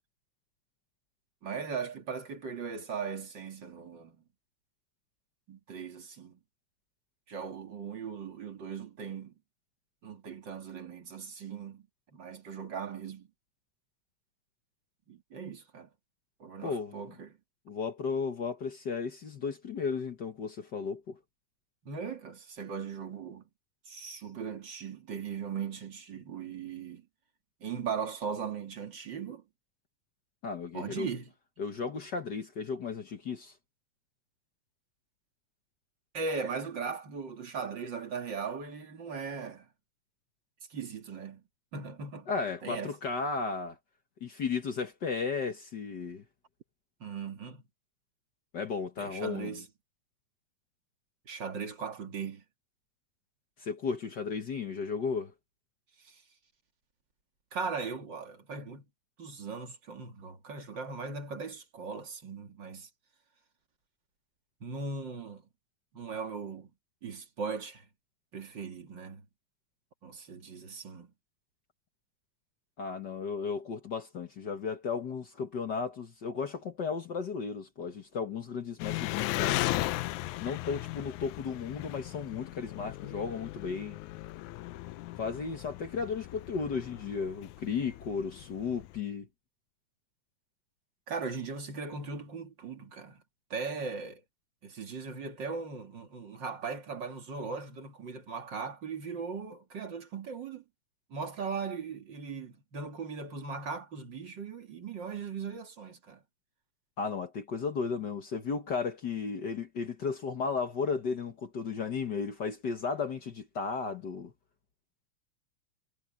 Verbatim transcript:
Mas eu acho que parece que ele perdeu essa essência no três assim. Já o, o um e o, e o dois não tem, não tem tantos elementos assim. É mais pra jogar mesmo. E é isso, cara. World of Pô, Poker. vou, apro vou apreciar esses dois primeiros, então, que você falou, pô. É, cara, se você gosta de jogo super antigo, terrivelmente antigo e embaraçosamente antigo, Ah, meu pode guerreiro, ir. eu jogo xadrez, quer jogo mais antigo que isso? É, mas o gráfico do, do xadrez na vida real, ele não é esquisito, né? Ah, é, Tem essa. quatro K, infinitos F P S. Uhum. É bom, tá? É Um- xadrez, xadrez quatro D. Você curte um xadrezinho? Já jogou? Cara, eu ah, faz muitos anos que eu não jogo. Cara, eu jogava mais na época da escola, assim, mas não, não é o meu esporte preferido, né? Como se diz assim. Ah, não, eu, eu curto bastante. Já vi até alguns campeonatos. Eu gosto de acompanhar os brasileiros, pô. A gente tem alguns grandes mestres de xadrez que não estão, tipo, no topo do mundo, mas são muito carismáticos, jogam muito bem. Fazem isso até criadores de conteúdo hoje em dia. O Cricor, o Sup. Cara, hoje em dia você cria conteúdo com tudo, cara. Até esses dias eu vi até um, um, um rapaz que trabalha no zoológico dando comida para macaco, ele virou criador de conteúdo. Mostra lá ele, ele dando comida para os macacos, os bichos e, e milhões de visualizações, cara. Ah, não, tem coisa doida mesmo. Você viu o cara que ele, ele transformar a lavoura dele num conteúdo de anime? Ele faz pesadamente editado.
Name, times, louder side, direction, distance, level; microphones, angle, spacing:
voice 1, 1.4-4.2 5.5-6.4 7.3-9.3 10.0-11.9 12.1-13.3 15.1-15.9 16.4-17.4 21.8-23.4 23.9-27.0 27.6-29.4 30.7-31.3 36.1-39.7 40.7-41.4 41.7-42.3 42.6-42.9 47.0-47.6 49.0-49.7 51.3-52.4 56.0-56.2 57.5-58.8 59.2-62.9 64.6-65.4 65.9-66.7 67.0-67.9 68.3-69.2 70.0-71.1 91.1-93.2 93.5-94.2 94.6-100.6 101.1-106.2, right 5 dB, 40° right, 2.6 m, -38 dB
voice 2, 16.6-17.0 17.7-21.2 30.4-31.1 31.6-33.5 42.3-43.8 44.2-46.2 48.5-49.6 53.6-55.3 72.8-79.7 80.4-84.0 85.2-89.3 107.0-114.3, left 5 dB, 50° left, 1.3 m, -34 dB
Engine, 78.8-89.0, left 17 dB, 85° left, 2.0 m, -37 dB
omnidirectional pair, 3.5 m